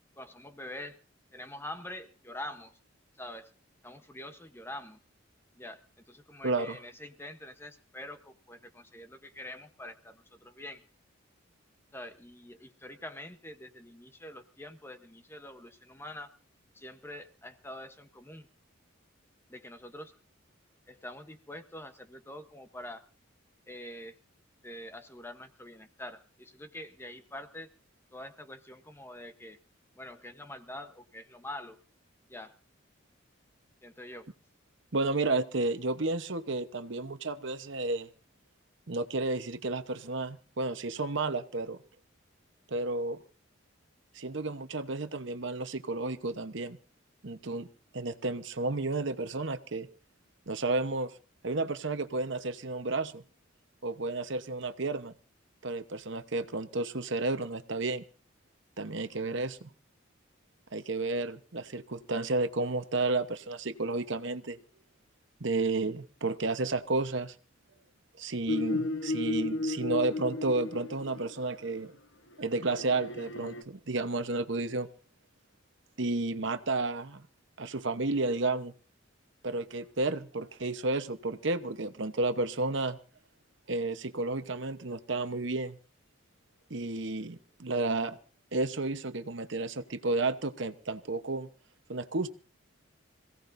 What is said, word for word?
cuando somos bebés, tenemos hambre, lloramos, ¿sabes? Estamos furiosos, lloramos, ya. Entonces como claro. que en ese intento, en ese desespero, pues de conseguir lo que queremos para estar nosotros bien, ¿sabes? Y históricamente, desde el inicio de los tiempos, desde el inicio de la evolución humana, siempre ha estado eso en común, de que nosotros estamos dispuestos a hacerle todo como para eh, de asegurar nuestro bienestar. Y siento que de ahí parte toda esta cuestión como de que, bueno, ¿qué es la maldad o qué es lo malo? Ya, siento yo. Bueno, mira, este, yo pienso que también muchas veces no quiere decir que las personas, bueno, sí son malas, pero, pero siento que muchas veces también va en lo psicológico también. Entonces, en este, somos millones de personas que no sabemos. Hay una persona que puede nacer sin un brazo o puede nacer sin una pierna, pero hay personas que de pronto su cerebro no está bien. También hay que ver eso. Hay que ver las circunstancias de cómo está la persona psicológicamente, de por qué hace esas cosas. Si, si, si no, de pronto, de pronto es una persona que es de clase alta, de pronto, digamos, en una posición, y mata a su familia, digamos. Pero hay que ver por qué hizo eso. ¿Por qué? Porque de pronto la persona eh, psicológicamente no estaba muy bien y la, eso hizo que cometiera esos tipos de actos que tampoco son excusas.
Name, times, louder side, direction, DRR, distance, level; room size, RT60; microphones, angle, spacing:
voice 1, 0.2-1.0 1.3-2.8 3.2-3.5 3.8-5.0 5.6-10.9 11.9-16.3 16.7-18.5 19.5-20.1 20.9-23.0 23.7-24.2 24.6-27.7 28.1-29.6 29.9-31.8 32.3-32.6 33.8-34.3, left 1 dB, 10° left, 8 dB, 0.9 m, -45 dB
voice 2, 6.4-6.8 34.9-38.1 38.9-41.8 42.7-43.2 44.1-46.8 47.2-47.7 47.9-49.9 50.5-51.1 51.4-53.2 53.8-55.1 55.6-58.0 58.8-59.7 60.7-64.6 65.4-67.3 68.2-71.9 72.4-74.9 76.0-77.3 77.6-78.7 79.4-83.0 83.7-85.8 86.7-88.2 88.5-91.5 91.9-92.3, right 2 dB, 60° right, 10 dB, 1.0 m, -32 dB
sound 1, 68.5-71.4 72.4-73.6, left 2 dB, 65° left, 1.2 m, -34 dB
26.5 x 16.5 x 2.7 m, 0.37 s
head